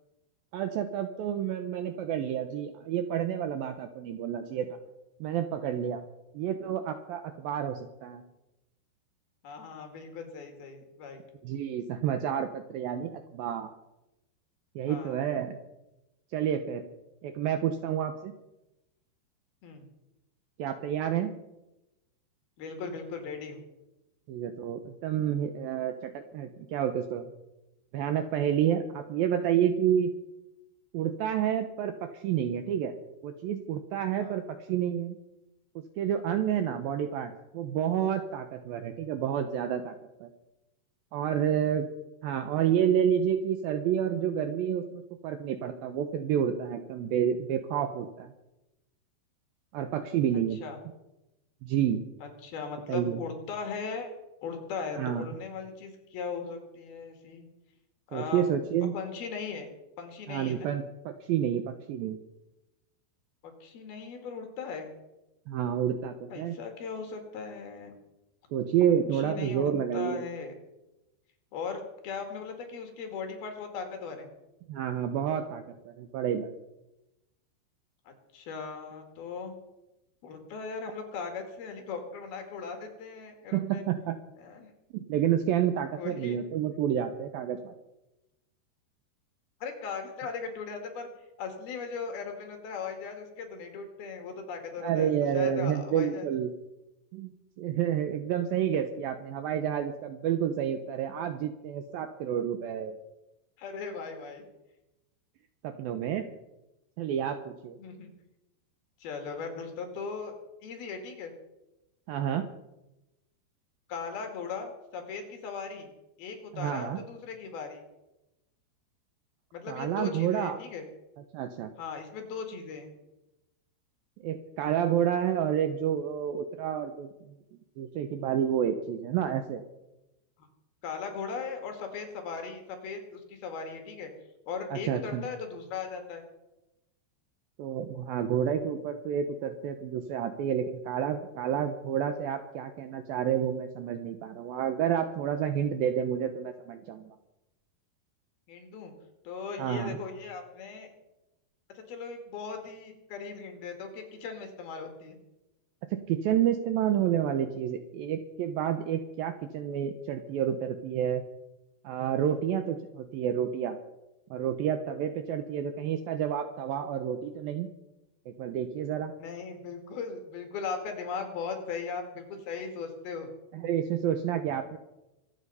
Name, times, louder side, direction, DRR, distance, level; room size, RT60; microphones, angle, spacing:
voice 1, 0.5-4.7 5.2-6.0 6.3-8.2 11.4-13.7 14.8-15.6 16.3-16.8 17.2-18.3 20.6-21.3 24.3-27.3 27.9-30.1 30.9-32.9 33.2-34.4 34.7-35.2 36.0-40.0 40.2-40.3 41.1-41.9 42.2-48.3 49.7-50.6 51.6-52.0 52.9-53.2 54.9-55.3 58.1-58.9 60.3-62.2 65.5-66.6 68.5-70.3 74.7-76.6 83.5-84.2 84.9-87.7 94.8-96.5 97.1-103.0 105.6-106.3 107.0-107.8 112.1-112.5 116.5-117.0 119.7-120.6 121.3-121.7 124.2-127.3 127.8-129.6 134.7-135.3 137.6-147.2 149.6-150.0 155.9-161.2 161.8-163.8 164.3-167.7 168.3-169.1 173.5-174.8, right 9 dB, 80° right, 8 dB, 2.2 m, -29 dB
voice 2, 9.4-11.2 14.8-15.2 19.6-19.9 22.6-23.6 34.2-34.4 50.6-50.8 52.2-54.1 54.4-57.5 58.1-58.5 58.9-59.7 60.0-60.7 63.4-64.9 66.3-67.9 68.8-70.5 71.5-74.3 78.1-79.5 80.2-83.9 84.4-84.7 85.9-86.4 89.6-91.1 91.4-96.3 103.6-104.4 107.8-108.1 109.0-110.3 110.6-111.3 113.9-115.9 116.2-117.8 119.5-120.9 121.8-122.9 130.4-130.5 130.8-134.1 134.5-136.2 148.5-148.9 149.3-150.9 151.8-155.2 169.2-173.3, left 5 dB, 65° left, 5 dB, 3.8 m, -38 dB
24.5 x 8.4 x 5.5 m, 0.97 s
omnidirectional pair, 5.0 m